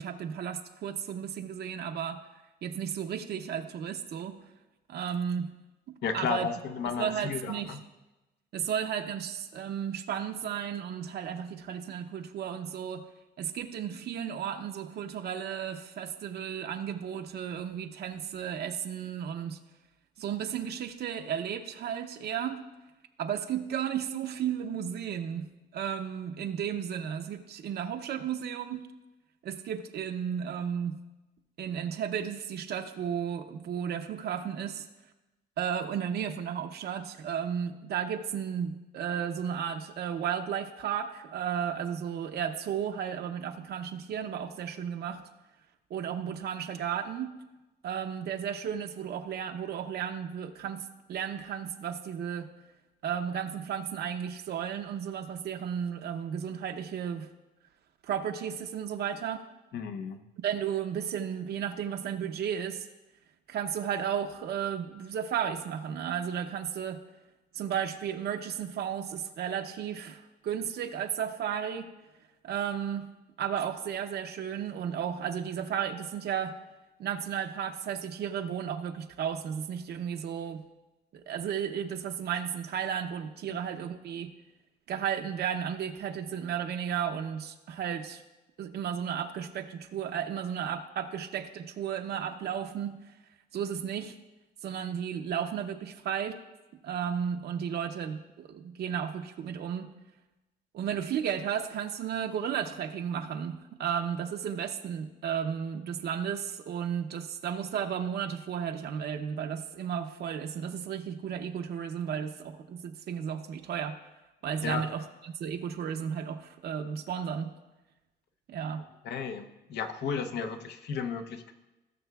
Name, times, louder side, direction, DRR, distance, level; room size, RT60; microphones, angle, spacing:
voice 1, 0.0-2.2 2.6-4.4 4.9-5.5 5.9-6.5 7.0-7.8 8.5-13.0 13.4-19.6 20.2-22.6 23.2-28.9 29.4-31.0 31.6-34.9 35.6-45.2 45.9-47.3 47.8-52.5 53.0-57.3 58.0-59.4 60.4-62.9 63.5-67.0 67.5-71.9 72.4-73.1 73.4-76.5 77.0-80.6 81.1-84.3 84.9-88.2 88.6-93.0 93.5-94.1 94.6-96.4 96.8-99.9 100.7-114.0 114.4-117.5 118.5-118.8, right 8 dB, 60° right, 7 dB, 0.6 m, -34 dB
voice 2, 6.0-7.8 59.7-60.2 83.5-83.6 114.6-114.9 119.0-121.5, left 6 dB, 65° left, 8 dB, 0.7 m, -33 dB
17.0 x 6.6 x 2.3 m, 1.1 s
cardioid pair, 155°, 18 cm